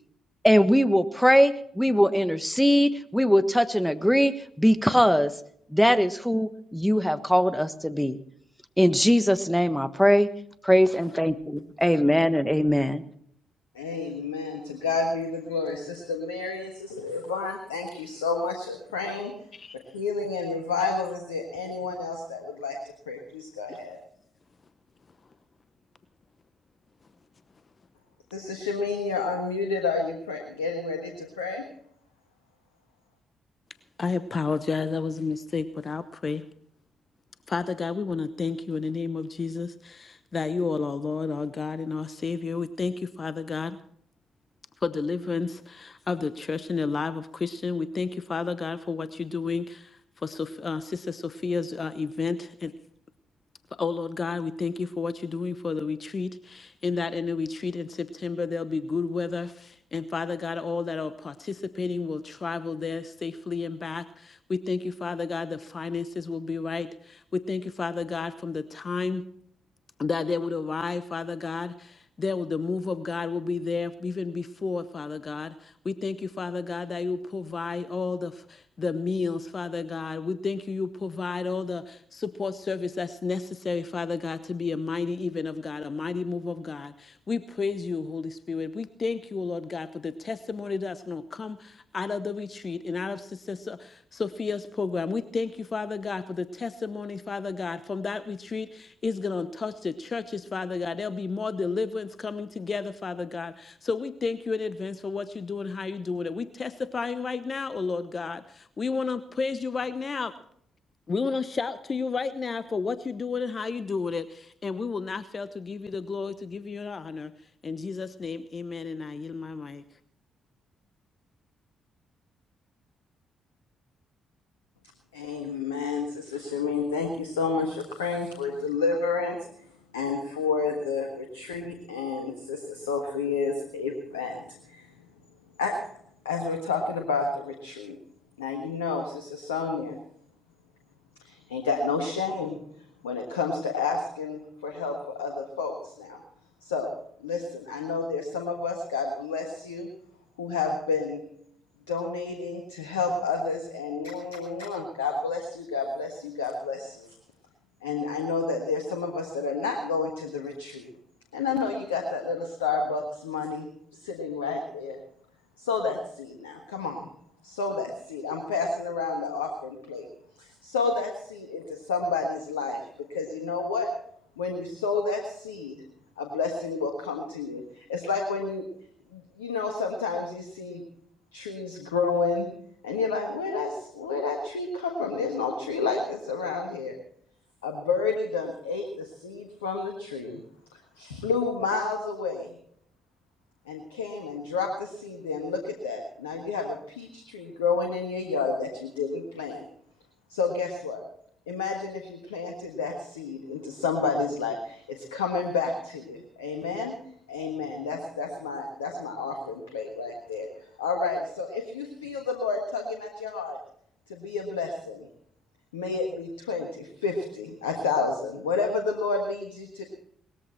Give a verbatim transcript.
And we will pray, we will intercede, we will touch and agree, because that is who you have called us to be. In Jesus' name I pray, praise, and thank you. Amen and amen. Amen. To God be the glory. Sister Mary and Sister Yvonne, thank you so much for praying for healing and revival. Is there anyone else that would like to pray? Please go ahead. Sister Shameen, you're unmuted. Are you pray- getting ready to pray? I apologize. That was a mistake, but I'll pray. Father God, we want to thank you in the name of Jesus that you are our Lord, our God, and our Savior. We thank you, Father God, for deliverance of the church and the life of Christian. We thank you, Father God, for what you're doing for uh, Sister Sophia's uh, event. And oh, Lord God, we thank you for what you're doing for the retreat. In that in the retreat in September, there'll be good weather. And Father God, all that are participating will travel there safely and back. We thank you, Father God, the finances will be right. We thank you, Father God, from the time that they would arrive, Father God, there will, the move of God will be there even before, Father God. We thank you, Father God, that you provide all the, the meals, Father God. We thank you, you provide all the support service that's necessary, Father God, to be a mighty event of God, a mighty move of God. We praise you, Holy Spirit. We thank you, Lord God, for the testimony that's going to come out of the retreat and out of Sister Sophia's program. We thank you, Father God, for the testimony, Father God, from that retreat is going to touch the churches, Father God. There'll be more deliverance coming together, Father God. So we thank you in advance for what you're doing, how you're doing it. We're testifying right now, oh Lord God. We want to praise you right now. We want to shout to you right now for what you're doing and how you're doing it. And we will not fail to give you the glory, to give you the honor. In Jesus' name, amen, and I yield my mic. Amen, Sister Shameen. Thank you so much for praying for deliverance and for the retreat and Sister Sophia's event. I, as we're talking about the retreat, now you know Sister Sonia ain't got no shame when it comes to asking for help for other folks now. So listen, I know there's some of us, God bless you, who have been donating to help others, and God bless you, God bless you, God bless you. And I know that there's some of us that are not going to the retreat. And I know you got that little Starbucks money sitting right there. Sow that seed now, come on, sow that seed. I'm passing around the offering plate. Sow that seed into somebody's life, because you know what? When you sow that seed, a blessing will come to you. It's like when you, you know, sometimes you see trees growing, and you're like, where that, where that tree come from? There's no tree like this around here. A birdie done ate the seed from the tree, flew miles away, and came and dropped the seed there, and look at that. Now you have a peach tree growing in your yard that you didn't plant. So guess what? Imagine if you planted that seed into somebody's life. It's coming back to you. Amen? Amen. That's that's my that's my offering plate right there. All right. So if you feel the Lord tugging at your heart to be a blessing, may it be twenty, fifty, a thousand, whatever the Lord leads you to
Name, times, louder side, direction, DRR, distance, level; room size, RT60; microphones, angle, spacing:
voice 1, 0.4-5.3 5.7-8.2 8.8-10.3 10.6-13.0, equal, 5° left, 12 dB, 1.4 m, -21 dB
voice 2, 13.7-19.3 19.9-22.8 23.1-24.0 28.3-31.6 125.1-129.4 129.9-134.9 135.6-135.7 136.2-138.0 138.4-140.0 141.2-142.6 143.0-146.2 146.6-146.9 147.2-149.9 150.4-151.2 151.9-157.1 157.8-160.9 161.3-163.7 164.0-165.0 165.6-167.1 167.4-170.1 170.4-172.8 173.1-173.9 174.4-175.8 176.2-178.6 179.1-180.8 181.3-182.5 182.8-186.9 187.6-190.4 191.0-192.6 193.7-199.6 200.3-201.0 201.5-206.9 207.3-210.5 210.8-213.6 214.1-215.1 215.7-219.9, left 4 dB, 90° left, 3 dB, 1.4 m, -30 dB
voice 3, 34.0-36.4 37.5-43.8 44.8-52.7 53.8-69.2 70.0-110.3 111.1-117.3 117.6-119.8, left 4 dB, 45° left, 13 dB, 0.9 m, -31 dB
20.0 x 14.0 x 4.4 m, 0.65 s
hypercardioid pair, 40°, 0 cm